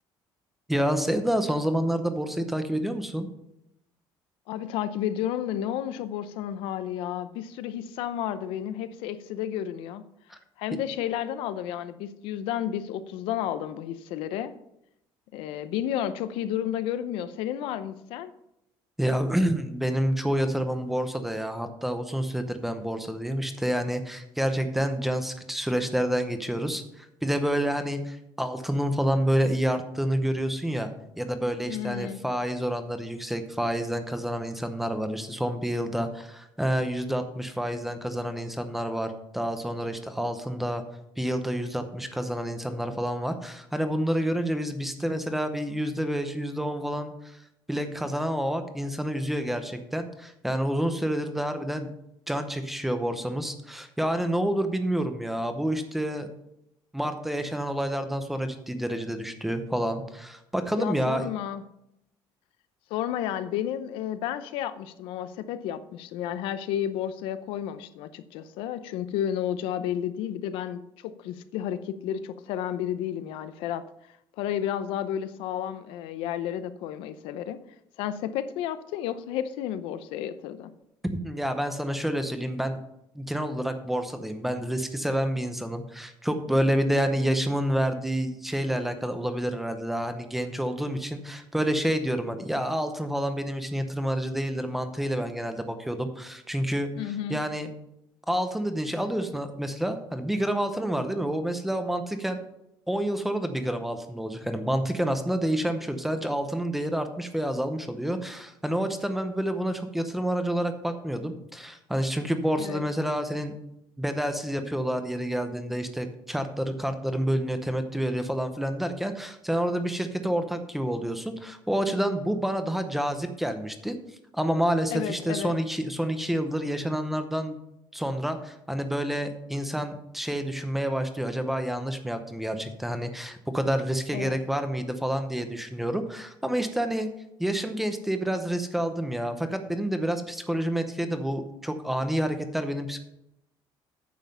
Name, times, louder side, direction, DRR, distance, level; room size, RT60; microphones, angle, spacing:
voice 1, 0.7-3.3 19.0-30.9 31.2-40.8 41.2-47.4 47.7-51.9 52.3-56.3 56.9-61.3 81.0-82.8 83.1-97.7 98.3-102.4 102.9-113.5 114.0-124.0 124.3-127.6 127.9-137.1 137.4-143.0, equal, 5° right, 8 dB, 0.7 m, -28 dB
voice 2, 4.5-10.0 10.6-14.5 15.3-18.3 31.7-32.2 60.7-61.6 62.9-73.9 74.4-77.6 78.0-80.7 97.0-97.4 112.6-112.8 124.9-125.5 134.1-134.4, left 10 dB, 85° left, 12 dB, 0.7 m, -32 dB
9.2 x 7.2 x 5.5 m, 0.82 s
cardioid pair, 180°, 9 cm